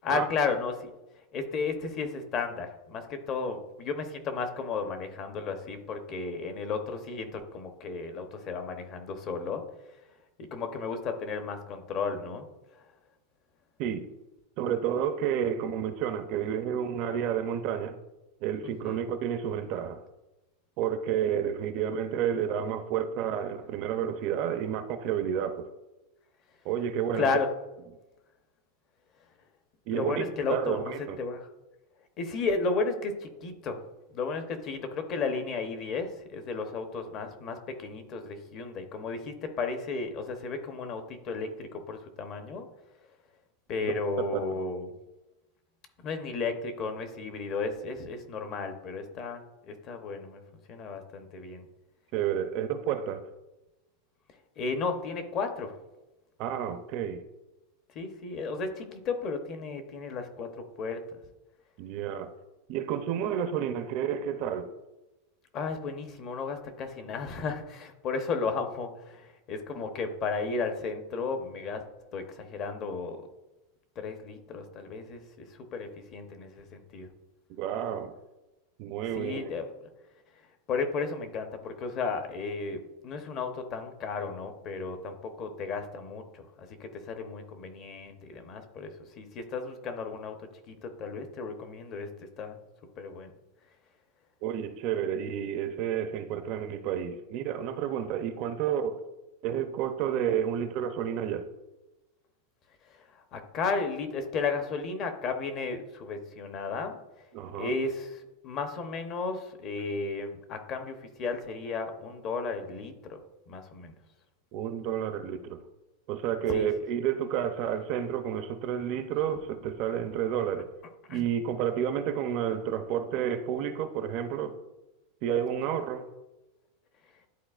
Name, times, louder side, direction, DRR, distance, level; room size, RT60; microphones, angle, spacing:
voice 1, 0.0-0.9 1.3-9.6 10.4-12.5 12.7-12.8 18.6-19.1 27.1-27.5 29.9-30.9 31.2-31.5 32.2-33.8 34.1-42.7 43.7-44.9 46.0-50.4 50.7-51.7 54.6-55.7 57.9-61.2 65.5-71.8 72.1-73.2 74.0-77.1 79.1-79.7 80.7-90.4 90.7-92.1 92.4-92.6 93.0-93.3 103.0-107.0 107.5-113.2 113.5-113.9 116.5-116.7 121.1-121.3, left 4 dB, 30° left, 7 dB, 0.8 m, -34 dB
voice 2, 14.6-18.0 18.4-20.0 20.8-25.7 26.6-27.3 29.9-31.2 43.8-43.9 44.3-44.4 52.1-53.2 56.4-57.2 61.8-62.3 62.7-64.7 77.6-78.1 78.8-79.5 94.4-99.0 99.4-101.5 107.3-107.7 114.5-115.6 116.1-120.7 121.1-124.6 125.2-126.1, right 9 dB, 40° right, 9 dB, 0.5 m, -30 dB
11.5 x 4.1 x 2.4 m, 1.0 s
supercardioid pair, 165°, 0 cm